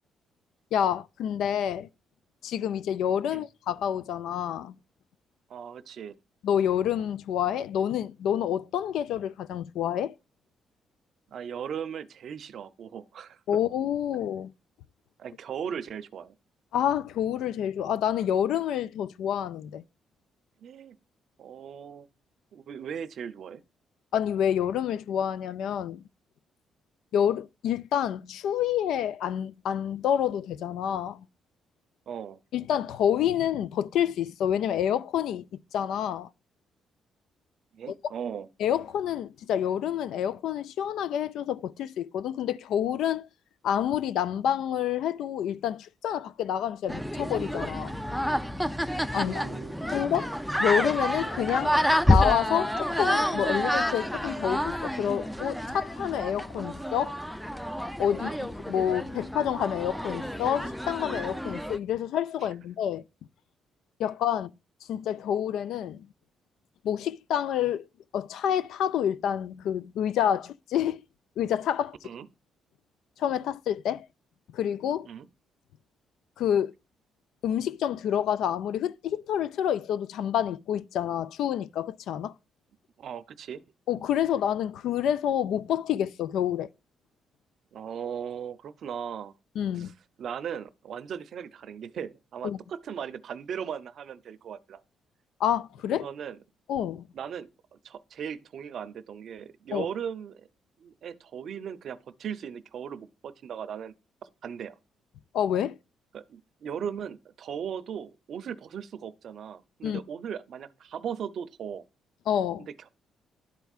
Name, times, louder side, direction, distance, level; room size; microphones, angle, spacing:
voice 1, 0.7-1.9 2.4-4.8 6.4-10.1 13.5-14.5 16.7-19.8 24.1-26.0 27.1-31.3 32.5-36.3 38.6-43.3 43.6-47.9 49.1-49.5 49.9-50.3 50.6-51.8 52.1-57.2 58.0-63.0 64.0-64.5 64.9-66.1 66.8-67.9 68.1-71.0 71.4-71.9 73.2-74.1 74.5-75.1 76.4-76.7 77.4-82.3 83.9-86.7 89.6-89.9 92.4-92.6 95.4-96.1 96.7-97.1 99.7-99.9 105.3-105.8 109.8-110.0 112.3-112.7, left 9 dB, 80° left, 0.4 m, -28 dB
voice 2, 5.5-6.2 11.3-13.4 15.2-16.4 20.6-21.0 21.4-22.1 22.5-23.6 32.1-32.4 37.7-38.5 49.2-50.0 58.1-58.4 72.0-72.3 75.1-75.3 83.0-83.6 87.7-89.3 89.7-89.9 90.2-94.8 95.9-96.4 97.1-100.5 100.8-103.9 104.2-104.7 106.1-111.8 112.7-112.9, right 8 dB, 65° right, 0.6 m, -38 dB
sound 1, 46.9-61.8, equal, ahead, 0.4 m, -29 dB
12.0 x 4.5 x 2.4 m
cardioid pair, 90°, 0 cm